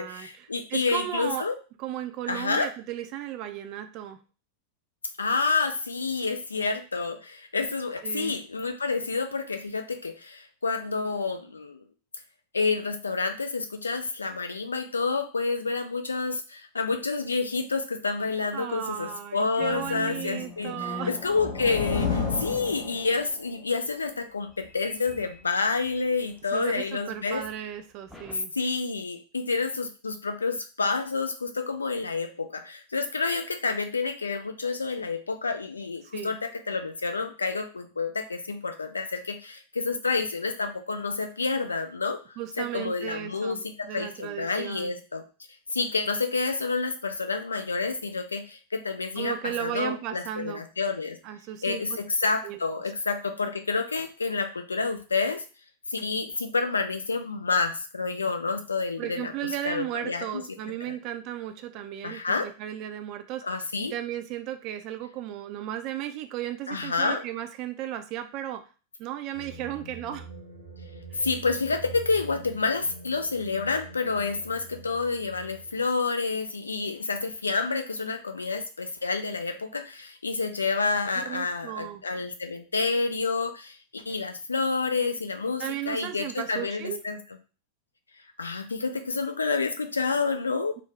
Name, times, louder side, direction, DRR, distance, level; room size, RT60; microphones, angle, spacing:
voice 1, 0.0-1.6 2.3-2.7 5.2-11.8 12.5-27.4 28.5-42.2 42.6-45.2 45.7-51.2 51.6-55.4 55.9-59.3 59.7-60.4 60.9-61.0 62.0-62.5 63.4-63.9 66.7-67.2 71.2-87.2 88.4-90.7, left 4 dB, 75° left, 6 dB, 0.4 m, -29 dB
voice 2, 0.7-1.4 1.8-4.2 8.0-8.3 18.5-21.1 26.5-28.5 36.1-36.3 42.4-44.9 49.2-50.6 51.2-51.8 52.4-52.6 59.0-63.5 63.8-68.7 69.0-70.3 71.1-71.2 81.2-82.0 85.6-87.0, right 12 dB, 40° right, 8 dB, 0.3 m, -35 dB
sound 1, 19.6-23.2 24.5-26.8 27.3-27.5 28.1-28.3, left 4 dB, 5° left, 0.5 m, -44 dB
sound 2, 20.6-23.5, left 5 dB, 55° left, 0.8 m, -31 dB
sound 3, 69.3-75.9, right 4 dB, 75° right, 0.8 m, -44 dB
2.4 x 2.0 x 3.0 m, 0.35 s
figure-of-eight pair, 90°, 0 cm